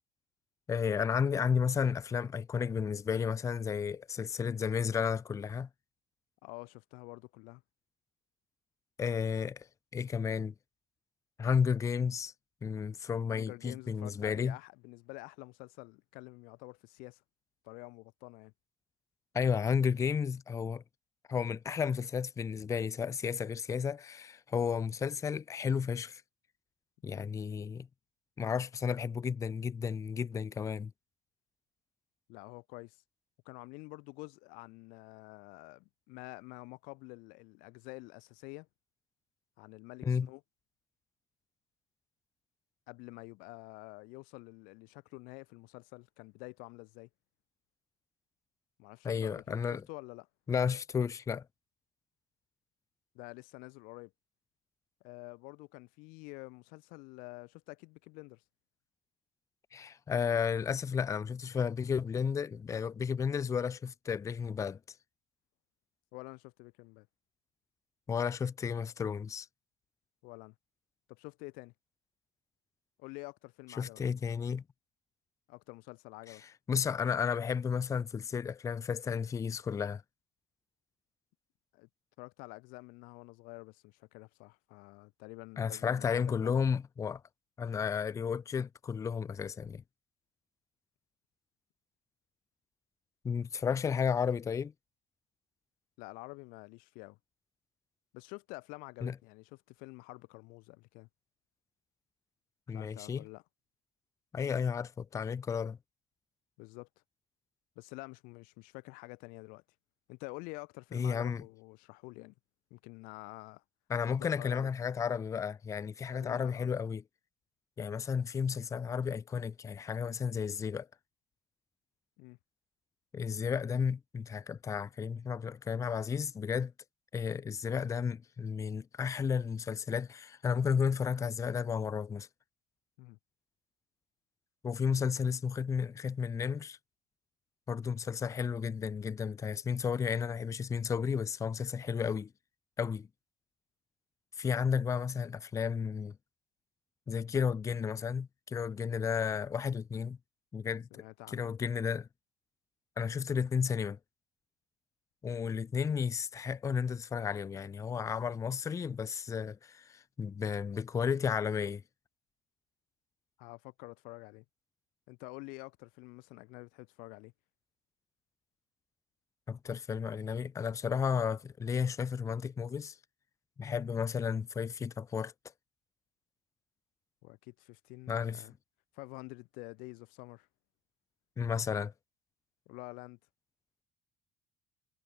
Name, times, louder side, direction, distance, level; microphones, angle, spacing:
voice 1, 0.7-5.7 9.0-9.7 9.9-10.5 11.4-12.3 12.6-14.6 19.3-20.8 21.3-26.2 27.0-27.9 28.4-30.9 40.0-40.3 49.0-49.8 50.5-51.5 59.7-64.8 68.1-69.5 73.8-74.6 76.7-80.0 85.6-87.2 87.6-89.8 93.2-94.7 99.0-99.1 102.7-103.2 104.3-105.8 110.9-111.4 113.9-117.0 117.8-120.9 123.1-126.7 127.1-132.3 134.6-136.8 137.7-142.3 142.8-143.1 144.4-146.2 147.1-150.2 150.5-150.9 151.3-152.1 153.0-154.0 155.2-161.8 169.5-173.0 173.6-175.3 178.1-178.4 181.4-181.9, left 6 dB, 20° left, 0.3 m, -33 dB
voice 2, 6.4-7.6 13.3-17.2 17.6-18.5 27.1-27.2 32.3-33.0 33.4-38.7 39.6-40.4 42.9-47.1 48.8-50.3 53.1-54.1 55.0-58.4 66.1-67.1 70.2-70.5 71.1-71.7 73.0-74.0 75.5-76.4 81.7-81.9 82.2-86.6 96.0-97.2 98.1-101.1 102.7-103.4 106.6-106.9 107.8-109.6 110.1-112.3 112.7-113.6 114.1-114.7 116.1-116.7 122.2-122.4 133.0-133.2 150.9-151.5 163.4-164.4 165.1-167.3 177.2-178.5 178.9-180.5 182.7-183.2, left 27 dB, 85° left, 2.4 m, -48 dB
supercardioid pair, 100°, 14 cm